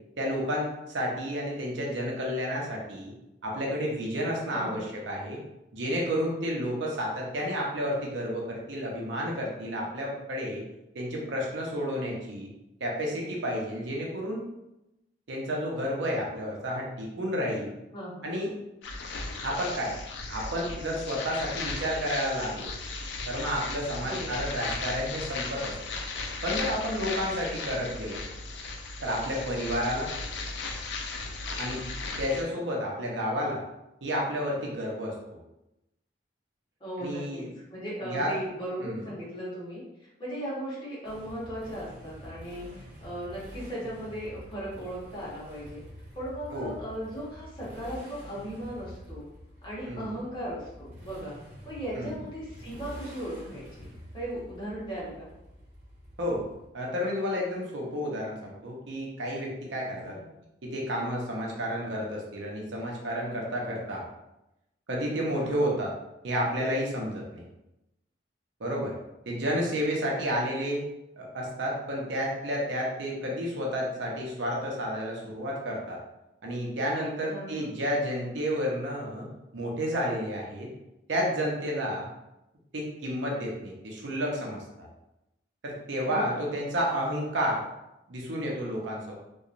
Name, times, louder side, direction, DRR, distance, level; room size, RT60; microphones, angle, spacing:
voice 1, 0.2-3.1 3.4-5.4 5.7-10.6 10.9-12.5 12.8-14.4 15.3-17.7 18.2-18.5 19.4-19.9 20.3-22.7 23.3-25.8 26.4-28.2 29.0-30.1 31.6-31.8 32.2-33.6 34.0-35.2 37.0-37.4 38.0-38.4 38.8-39.1 46.5-46.7 49.9-50.2 52.0-52.1 56.2-56.4 56.7-60.2 60.6-64.1 64.9-65.9 66.2-67.4 68.6-68.9 69.3-70.8 71.2-76.0 76.4-79.3 79.5-80.7 81.1-82.1 82.7-84.9 85.6-87.6 88.1-89.1, equal, 80° right, -2 dB, 0.6 m, -31 dB
voice 2, 4.5-4.9 17.9-18.3 24.0-24.4 36.8-45.8 46.1-49.3 49.6-51.3 51.6-55.3 59.9-60.3 65.3-65.6 70.1-70.3 77.3-77.8 86.1-86.4, right 1 dB, 25° left, -8 dB, 1.0 m, -37 dB
sound 1, 18.8-32.4, left 3 dB, 70° left, 0.3 m, -36 dB
Motorcycle, 41.0-56.8, equal, 45° right, 0.9 m, -47 dB
2.8 x 2.2 x 2.5 m, 0.92 s
head